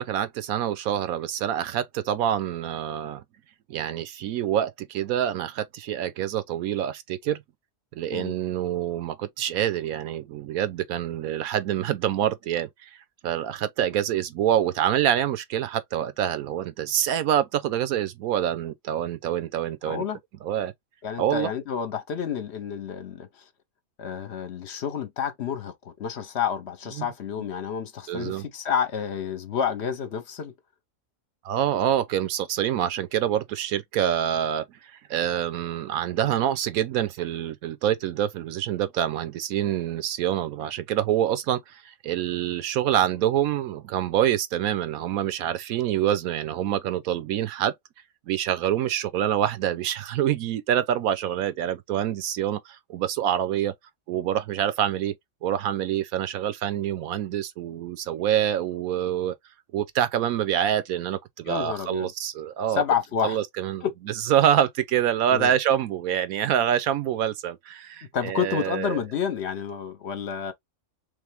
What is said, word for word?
أنا قعدت سَنة وشهر، بس أنا أخدت طبعًا يعني في وقت كده أنا أخدت فيه أجازة طويلة أفتكر، إمم. لإنه ما كنتش قادر يعني بجد كان لحد ما اتدمرت يعني، فأخدت أجازة أسبوع واتعمل لي عليها مشكلة حتى وقتها، اللي هو أنت إزاي بقى بتاخد أجازة أسبوع؟ ده أنت وأنت، وأنت، وأنت، وأنت، معقولة! اللي هو يعني آه أنت يعني والله. أنت وضّحت لي إن ال إن ال ال آآ الشغل بتاعك مرهق واتناشر ساعة أو أربعتاشر ساعة إمم. في اليوم، يعني هم مستخسرين بالضبط. فيك ساعة آآ أسبوع إجازة تفصل؟ آه، آه، كانوا مستخسرين ما عشان كده برضه الشركة آمم، عندها نقص جدًا في ال في الtitle ده في الposition ده بتاع مهندسين الصيانة، عشان كده هو أصلًا الشغل عندهم كان بايظ تمامًا، هم مش عارفين يوازنوا، يعني هم كانوا طالبين حد بيشغّلوه مش شغلانة واحدة، بيشغّلوه ييجي تلات، أربع شغلانات، يعني أنا كنت مهندس صيانة وباسوق عربية وباروح مش عارف أعمل إيه، وأروح أعمل إيه، فأنا شغّال فني ومهندس وسواق و وبتاع كمان مبيعات، لإن أنا كنت يا نهار أبيض! باخلّص آه، سبعة كنت في واحد. باخلّص كمان بالضبط كده، اللي هو إمم. ده شامبو يعني أنا شامبو وبلسم طب كنت متقدّر آآ ماديًا يعني والّا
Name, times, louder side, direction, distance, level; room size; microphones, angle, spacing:
voice 1, 0.0-3.2 3.7-7.4 8.0-13.0 13.2-20.0 20.4-20.7 21.2-21.5 27.0-27.1 28.1-28.4 31.4-34.8 35.1-47.7 48.3-53.7 54.1-55.1 55.4-59.3 59.7-62.8 63.2-63.8 64.2-69.0, right 10 dB, 85° right, 1.1 m, -26 dB
voice 2, 19.8-20.2 21.0-23.4 24.0-30.5 61.5-62.1 62.7-63.4 63.8-63.9 65.3-65.5 68.1-70.5, left 7 dB, 55° left, 1.0 m, -29 dB
3.5 x 3.3 x 3.3 m
omnidirectional pair, 1.5 m